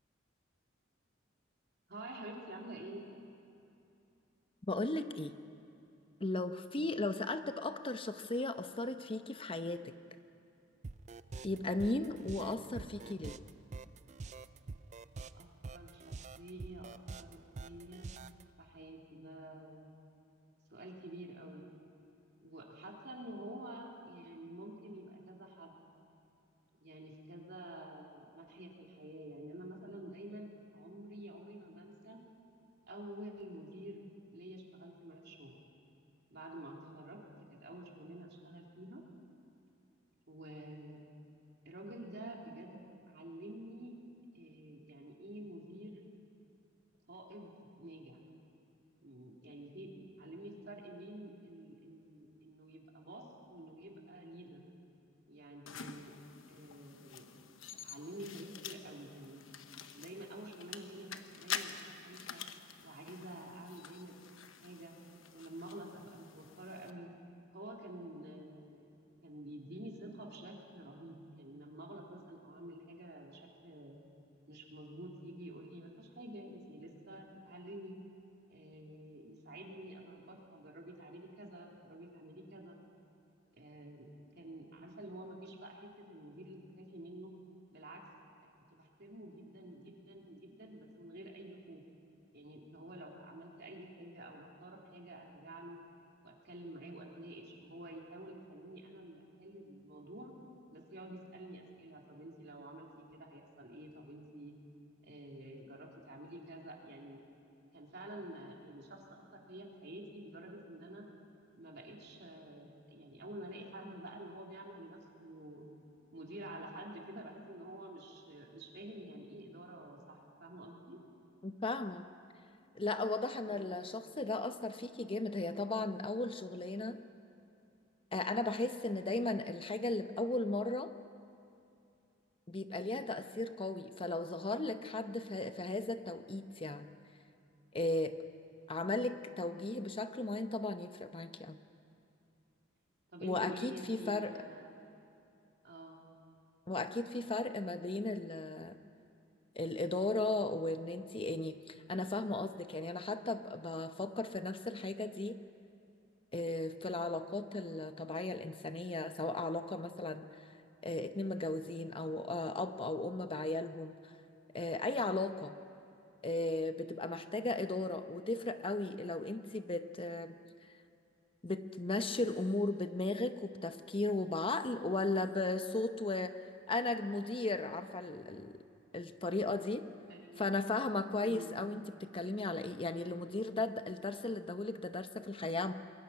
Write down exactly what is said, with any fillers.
هاي حبيبتي عاملة ايه؟ بقولك ايه؟ لو في لو سألتك اكتر شخصية أثرت فيكي في حياتك، يبقى مين وأثر فيكي ليه؟ أكتر شخصية أثرت فيا في حياتي ده سؤال كبير قوي. وحاسة إن هو يعني ممكن يبقى كذا حد، يعني في كذا ناحية في الحياة. يعني أنا مثلا دايما عمري عمري ما بنسى أول مدير ليا اشتغلت معاه في شغل. بعد ما اتخرجت كانت أول شغلانة أشتغل فيها، والراجل ده بجد علمني إيه يعني ايه مدير قائد ناجح. م، يعني في علمني الفرق بين ال... ال... انه يبقى باص وانه يبقى ليدر. يعني آه، علمني حاجات كتير قوي. يعني دايما اول شغلانه ليا كنت دايما ابقى خايفه وعايزه اعمل دايما احسن حاجه، ولما اغلط ابقى متوتره قوي. هو كان آه، كان بيديني ثقه بشكل رهيب. يعني لما اغلط مثلا او اعمل حاجه بشكل مش مظبوط يجي يقول لي ما فيهاش حاجه، انتي لسه هتتعلمي. آه، يساعدني اظبطها، جربي تعملي كذا، جربي تعملي كذا. آه، كان عارفه اللي هو ما فيش بقى حته المدير اللي تخافي منه. بالعكس، كنت بحترمه جدا جدا جدا بس من غير اي خوف. يعني اللي هو لو عملت اي حاجه او اختار حاجه ارجع له واتكلم معاه واتناقش، وهو يحاول يخليني انا اللي احل الموضوع. بس يقعد يسالني اسئله: طب انتي لو عملتي كده هيحصل ايه؟ طب انتي آه، جربتي تعملي كذا؟ يعني كان فعلا آه، يعني شخص اثر فيا في حياتي لدرجه ان انا ما بقتش آه، يعني اول ما الاقي حد بقى اللي هو بيعمل نفسه مدير على حد كده، بحس ان هو مش مش فاهم يعني ايه اداره صح. فاهمه قصدي؟ فاهمة. لا، واضح ان الشخص ده أثر فيكي جامد. هي طبعا أول شغلانة. آه، أنا بحس ان دايما الحاجة اللي بأول مرة بيبقى ليها تأثير قوي. فلو ظهر لك حد في في هذا التوقيت، يعني آه، عمل لك توجيه بشكل معين، طبعا يفرق معاكي قوي. طب انتي قولي لي، وأكيد في انتي فرق. مثلا. اه. واكيد في فرق ما بين ال- الاداره وان انت، يعني انا فاهمه قصدك. يعني انا حتى ب- بفكر في نفس الحاجه دي. آه، في العلاقات الطبيعيه الانسانيه، سواء علاقه مثلا آه، اتنين متجوزين، او آه، اب او ام بعيالهم. آه، اي علاقه آه، بتبقى محتاجه اداره، وتفرق قوي لو انت بت بتمشي الامور بدماغك وبتفكير وبعقل، ولا بصوت وانا مدير، عارفه ال- ال- الطريقه دي. فانا فاهمه كويس اه. قوي انت بتتكلمي على ايه. يعني المدير ده، الدرس اللي اداهولك ده درس في الحياه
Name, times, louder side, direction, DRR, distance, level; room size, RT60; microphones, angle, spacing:
voice 1, 1.9-3.1 12.5-13.0 15.3-18.1 18.6-19.9 20.7-21.7 22.4-25.8 26.8-32.2 32.9-34.0 34.3-35.6 36.3-37.2 37.5-39.0 40.3-41.0 41.6-43.9 44.3-46.1 47.1-48.2 49.0-54.6 55.3-56.2 56.5-57.3 57.8-59.4 59.9-62.4 62.8-64.9 65.3-67.1 67.5-68.9 69.2-74.0 74.5-78.0 78.5-82.7 83.5-84.1 84.4-87.3 87.7-88.0 88.8-91.8 92.3-95.8 96.2-100.3 100.7-104.5 105.0-107.2 107.7-109.0 109.3-111.1 111.6-115.7 116.1-121.0 123.5-123.8 132.7-133.1 143.1-144.7 145.6-146.0 166.8-167.1 180.1-180.6 181.2-181.6, right 1 dB, 55° right, 0 dB, 3.4 m, -49 dB
voice 2, 4.7-5.3 6.2-9.8 11.4-13.4 121.4-122.0 122.8-127.0 128.1-130.9 132.5-136.9 137.7-138.1 138.7-141.6 143.2-144.3 146.7-148.8 149.6-155.4 156.3-160.5 160.8-164.1 164.5-165.5 166.2-170.4 171.4-178.6 178.9-179.8 180.4-185.7, left 2 dB, 30° left, 10 dB, 0.8 m, -36 dB
sound 1, 10.8-18.4, right 3 dB, 35° right, 0.5 m, -46 dB
sound 2, 55.7-66.9, left 8 dB, 90° left, 1.1 m, -47 dB
26.5 x 21.5 x 5.8 m, 2.6 s
head